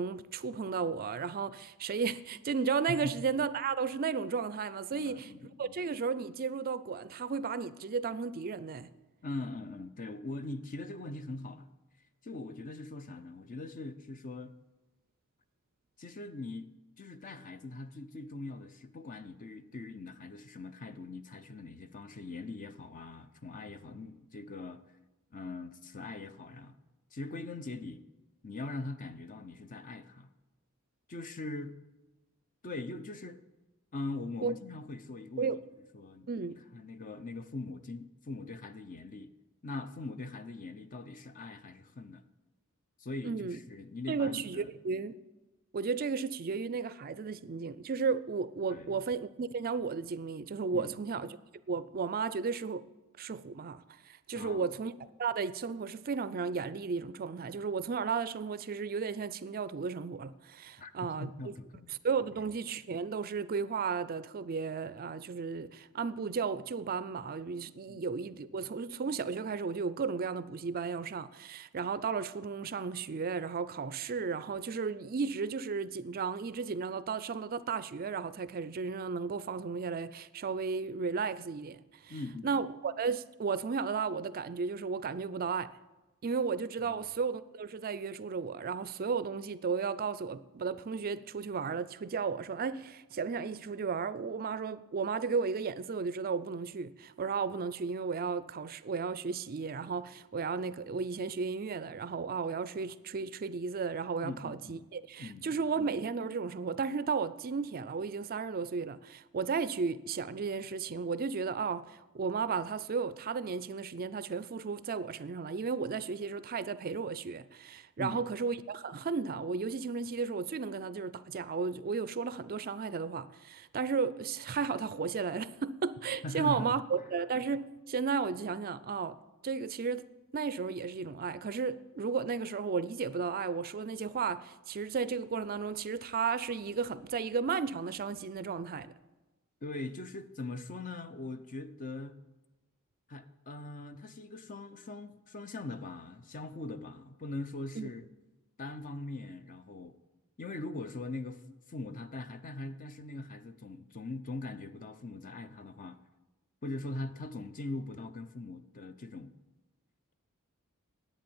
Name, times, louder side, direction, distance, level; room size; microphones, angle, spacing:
voice 1, 0.0-5.3 5.6-8.9 34.4-34.5 35.4-35.6 36.3-36.5 43.2-43.6 44.1-45.1 45.7-51.4 51.7-52.8 53.2-54.9 55.2-61.5 62.0-82.1 82.4-85.7 86.2-129.2 129.4-130.1 130.3-138.9 147.8-147.9, right 5 dB, 40° right, 0.4 m, -34 dB
voice 2, 4.9-5.4 5.7-5.8 9.2-11.7 12.2-14.5 16.0-16.7 17.0-24.8 25.3-26.7 27.1-28.0 28.4-30.3 31.1-31.7 32.6-33.4 33.9-35.5 35.9-39.3 39.6-42.2 43.0-44.7 48.7-49.0 50.7-51.1 54.3-54.7 60.8-62.0 62.4-62.5 67.9-68.0 82.1-82.6 86.8-87.0 104.2-104.8 105.2-105.6 118.0-118.2 126.2-126.7 139.6-142.2 143.1-148.0 148.6-149.9 150.4-156.0 156.6-159.3, left 2 dB, 35° left, 0.6 m, -41 dB
10.5 x 8.5 x 7.1 m
head